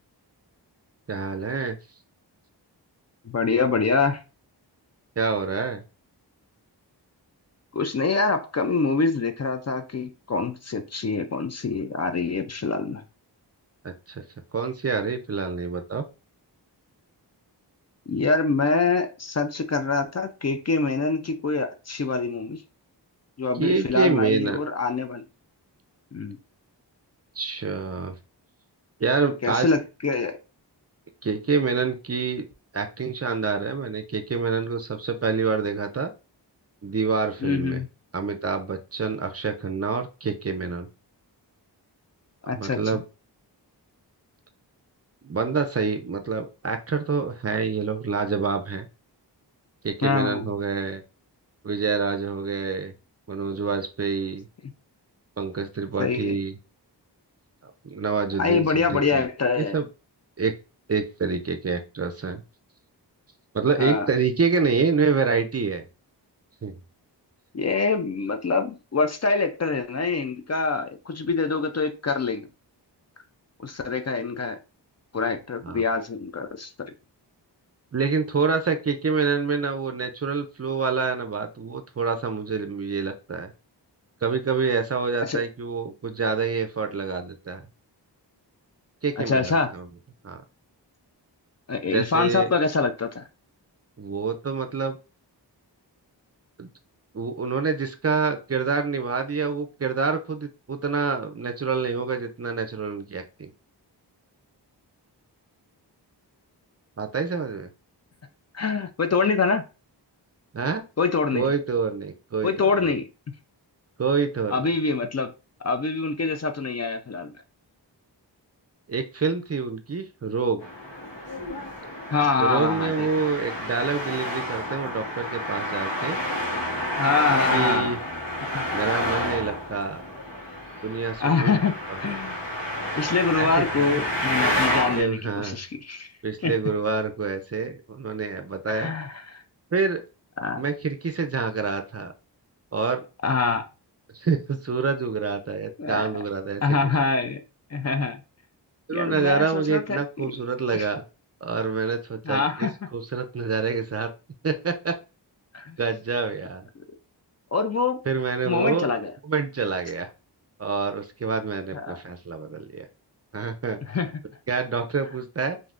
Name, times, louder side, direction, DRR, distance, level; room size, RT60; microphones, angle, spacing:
voice 1, 1.1-1.8 5.2-5.8 13.8-14.2 14.5-16.0 23.6-24.6 27.4-28.1 29.0-29.7 31.2-32.5 32.7-36.1 36.8-37.8 38.1-40.9 42.5-43.0 45.2-48.9 49.8-51.0 51.6-52.9 53.3-54.5 55.4-56.5 57.8-59.2 59.6-59.8 60.4-60.5 60.9-62.4 63.5-65.8 66.6-66.7 75.6-75.8 77.9-83.5 84.2-87.6 89.0-89.9 90.2-90.4 91.8-92.5 94.0-95.0 96.6-96.7 97.1-103.5 107.0-107.7 110.5-110.8 111.3-112.9 114.0-114.6 118.9-120.6 122.4-126.2 127.5-128.0 128.7-130.0 130.8-131.6 132.0-132.3 133.4-134.0 134.9-135.6 136.2-138.9 139.7-140.0 140.6-142.1 142.7-143.0 144.1-146.9 148.9-151.0 151.4-154.1 154.4-155.0 155.8-156.7 158.1-158.9 159.3-160.1 160.6-162.9 163.3-164.0 164.5-165.6, right 5 dB, 35° right, 7 dB, 0.4 m, -27 dB
voice 2, 3.3-4.2 7.7-13.0 18.1-22.6 23.4-25.2 26.1-26.4 29.4-30.4 37.4-37.9 42.4-43.0 50.0-50.5 56.0-56.4 58.4-59.8 63.8-64.1 67.5-72.5 73.6-74.6 75.1-76.7 85.2-85.4 89.2-89.7 91.7-93.3 108.5-109.6 111.0-111.4 112.4-113.1 114.5-115.3 115.6-117.3 122.1-123.1 127.0-127.9 128.5-128.7 131.2-131.7 132.0-132.4 133.0-136.1 136.4-136.5 138.7-139.4 140.4-140.6 143.2-143.6 145.8-146.1 146.6-147.4 147.7-148.2 148.9-150.2 150.7-150.9 152.3-152.7 155.5-155.8 157.5-158.0 158.4-159.1 161.7-162.0 163.9-164.2, left 4 dB, 40° left, 7 dB, 0.4 m, -25 dB
Traffic noise roadway noise, 120.6-135.0, left 1 dB, 75° left, 1.3 m, -29 dB
3.4 x 2.6 x 2.4 m, 0.31 s
wide cardioid pair, 75°, 42 cm